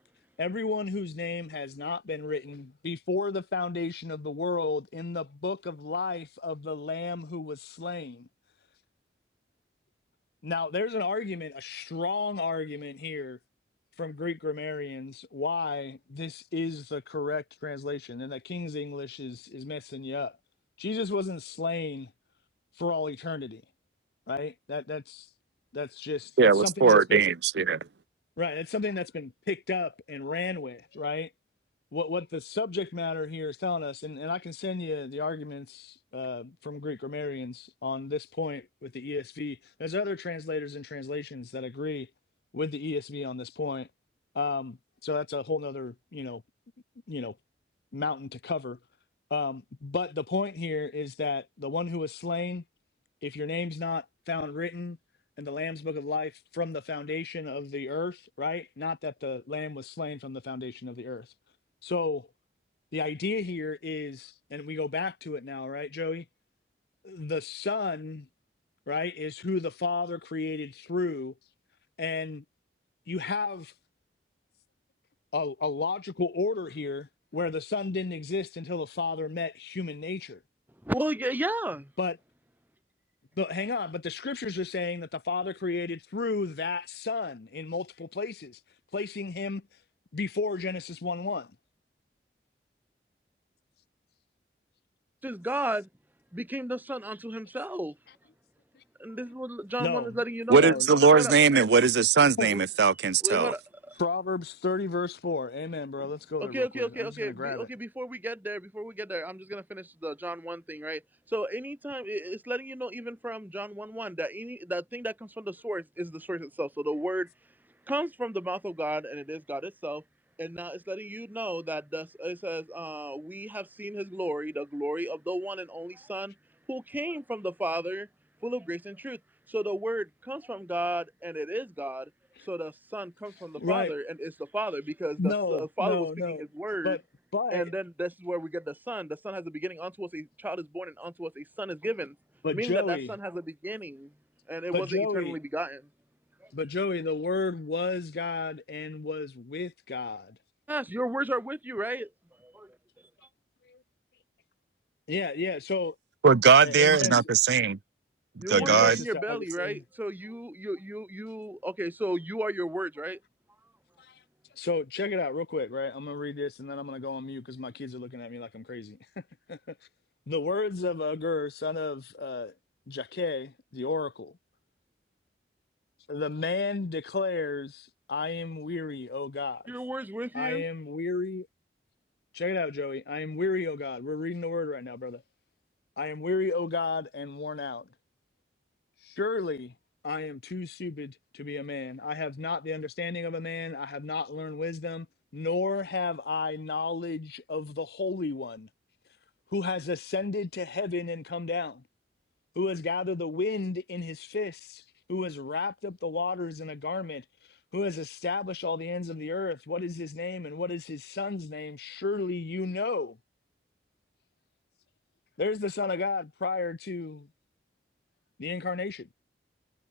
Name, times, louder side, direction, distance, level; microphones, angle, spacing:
voice 1, 0.4-8.3 10.4-13.4 14.0-20.4 20.8-22.1 22.7-23.6 24.3-25.3 25.7-27.2 28.4-31.3 31.9-42.1 42.5-43.9 44.3-44.8 45.0-46.4 47.1-47.3 47.9-48.8 49.3-52.6 53.2-55.0 55.4-61.3 61.8-62.3 62.9-66.2 67.0-68.3 68.9-71.3 72.0-72.4 73.1-73.7 75.3-80.4 82.0-82.2 83.4-88.6 88.9-89.8 90.1-91.5 98.8-98.9 99.8-100.1 100.6-101.1 101.5-101.6 102.4-102.5 104.0-107.7 132.4-132.5 133.4-133.9 135.2-136.4 136.8-137.0 137.3-137.7 142.4-143.1 144.7-145.4 146.5-150.4 155.1-156.0 156.6-157.2 158.5-159.8 164.0-164.2 164.6-169.2 169.5-169.9 170.3-172.5 172.9-174.3 176.1-179.6 180.3-181.5 182.3-185.2 186.0-187.8 189.0-189.7 190.0-195.1 195.3-198.7 199.5-201.8 202.6-213.2 215.4-217.3 218.4-219.1, left 4 dB, 65° left, 0.6 m, -32 dB
voice 2, 26.4-27.8 100.5-103.5 156.2-157.8 158.5-159.0, right 5 dB, 75° right, 0.6 m, -20 dB
voice 3, 80.8-81.9 95.2-95.9 96.3-98.0 99.0-100.8 101.1-101.4 102.5-102.6 103.2-104.0 106.0-106.1 106.4-111.0 111.3-117.3 117.9-120.0 120.4-126.3 126.7-128.1 128.4-129.2 129.5-132.1 132.4-136.1 136.4-137.0 137.5-142.1 142.5-144.1 144.5-145.9 146.4-146.5 150.7-152.1 152.4-152.7 158.4-163.2 179.7-180.6, right 1 dB, 10° right, 1.5 m, -34 dB
head